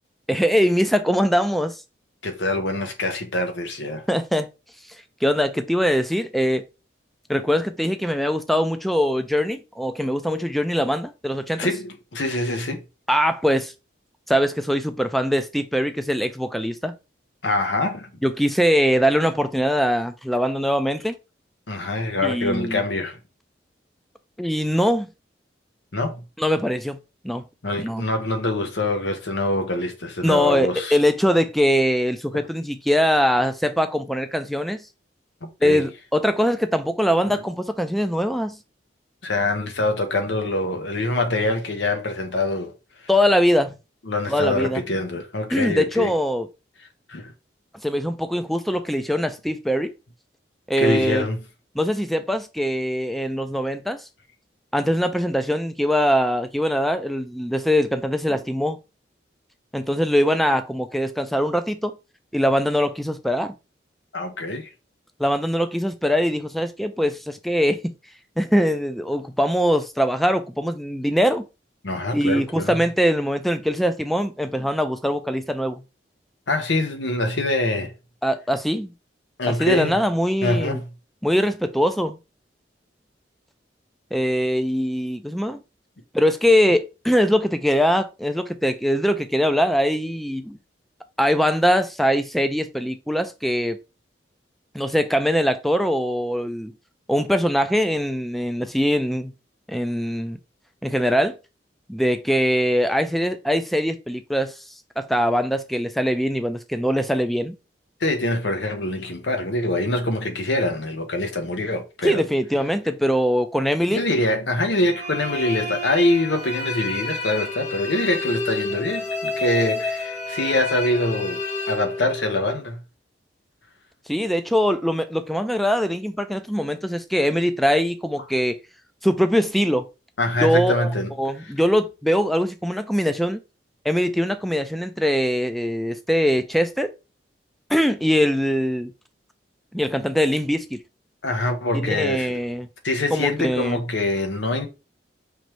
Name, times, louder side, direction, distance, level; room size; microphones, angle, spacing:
voice 1, 0.3-1.8 4.1-4.5 5.2-6.6 7.3-11.7 13.1-13.7 14.3-16.9 18.2-21.1 22.2-22.8 24.4-25.1 26.4-27.0 27.2-27.4 27.8-28.0 30.2-34.8 35.6-38.6 43.1-43.8 44.3-44.8 45.5-46.5 47.8-49.9 50.7-51.3 51.8-54.0 54.7-58.8 59.7-62.0 62.3-63.5 65.2-67.9 68.4-71.4 72.1-75.8 78.2-78.9 79.5-80.8 81.2-82.2 84.1-85.6 86.1-90.6 91.2-93.8 94.7-96.7 97.1-99.3 99.7-100.4 100.8-101.4 101.9-104.6 105.0-107.5 112.0-114.0 124.1-128.6 129.0-129.9 130.4-130.9 131.2-133.4 133.8-136.9 137.7-138.9 139.7-140.8 141.7-142.7 143.1-143.8, equal, ahead, 0.3 m, -22 dB
voice 2, 2.2-4.0 11.6-12.8 17.4-18.1 21.7-23.2 25.9-26.2 27.6-31.0 35.4-35.8 39.2-42.7 44.1-46.1 47.1-47.3 50.8-51.4 64.1-64.7 71.8-72.8 76.5-77.9 79.4-79.9 80.4-80.8 108.0-112.3 113.9-121.4 121.7-122.8 130.2-131.1 141.2-142.4 142.8-144.7, left 2 dB, 80° left, 0.9 m, -24 dB
sound 1, 114.8-122.6, left 2 dB, 40° left, 1.6 m, -30 dB
5.2 x 3.1 x 3.1 m
head